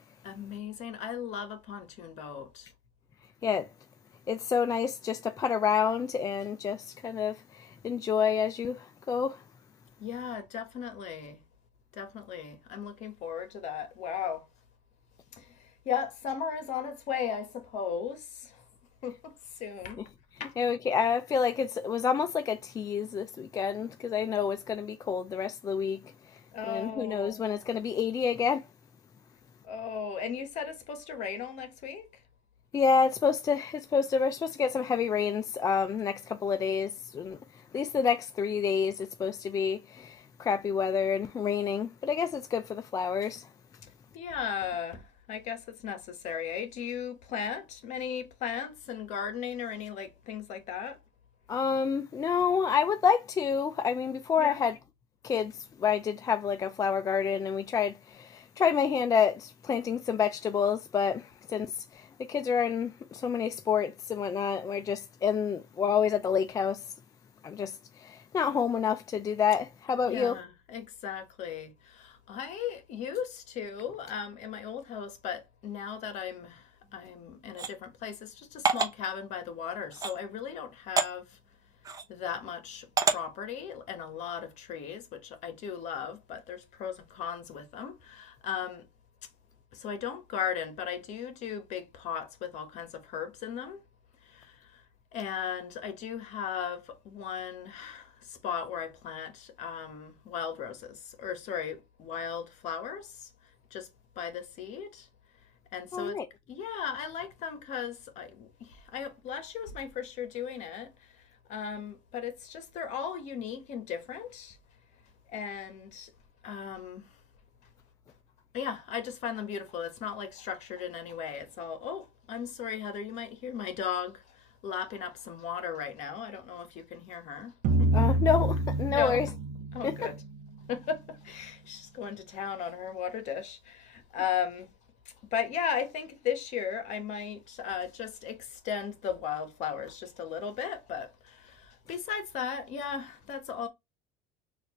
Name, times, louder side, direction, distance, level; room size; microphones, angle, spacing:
voice 1, 0.2-2.7 10.0-11.4 11.9-14.5 15.3-18.6 19.0-20.0 20.4-20.6 26.5-27.4 29.6-32.1 44.1-51.0 54.4-54.6 70.1-81.4 82.1-88.8 89.7-93.8 94.2-94.8 95.1-103.3 103.7-103.9 104.2-105.1 105.7-106.2 106.5-110.9 111.5-114.6 115.3-116.1 116.4-117.1 118.5-127.5 127.8-127.9 128.9-129.2 129.7-130.1 130.7-134.7 135.3-143.7, left 8 dB, 55° left, 1.1 m, -36 dB
voice 2, 4.3-9.4 20.6-26.0 26.6-28.6 32.7-37.4 37.7-43.5 51.5-54.8 55.2-55.5 55.8-66.8 67.4-67.7 68.0-70.4 105.9-106.3 127.9-129.3 129.8-129.9, left 6 dB, 25° left, 0.4 m, -28 dB
sound 1, 77.5-77.7 78.6-78.9 79.9-80.2 81.0-81.1 81.8-82.1 83.0-83.2, right 5 dB, 25° right, 0.8 m, -27 dB
sound 2, 127.6-130.8, right 1 dB, 65° right, 0.7 m, -28 dB
4.1 x 2.5 x 2.9 m
supercardioid pair, 115°, 14 cm